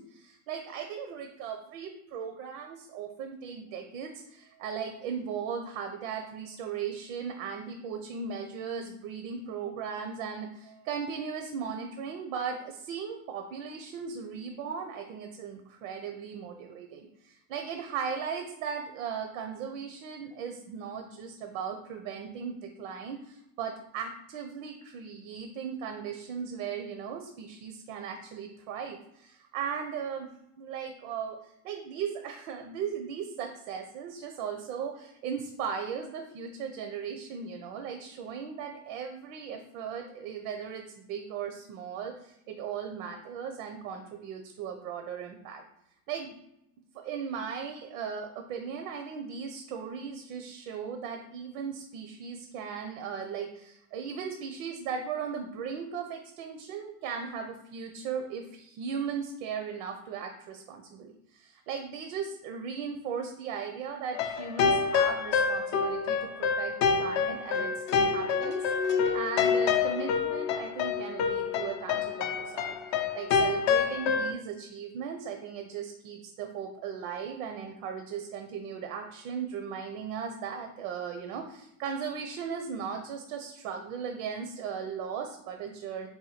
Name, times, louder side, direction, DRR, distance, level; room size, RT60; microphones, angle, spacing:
voice 1, 0.0-30.3 30.6-45.6 46.1-46.4 46.9-72.8 73.1-86.1, right 6 dB, 75° right, 5 dB, 0.7 m, -37 dB
sound 1, 64.2-74.3, left 6 dB, 40° left, 0.5 m, -27 dB
4.2 x 2.3 x 4.2 m, 0.79 s
supercardioid pair, 130°, 40 cm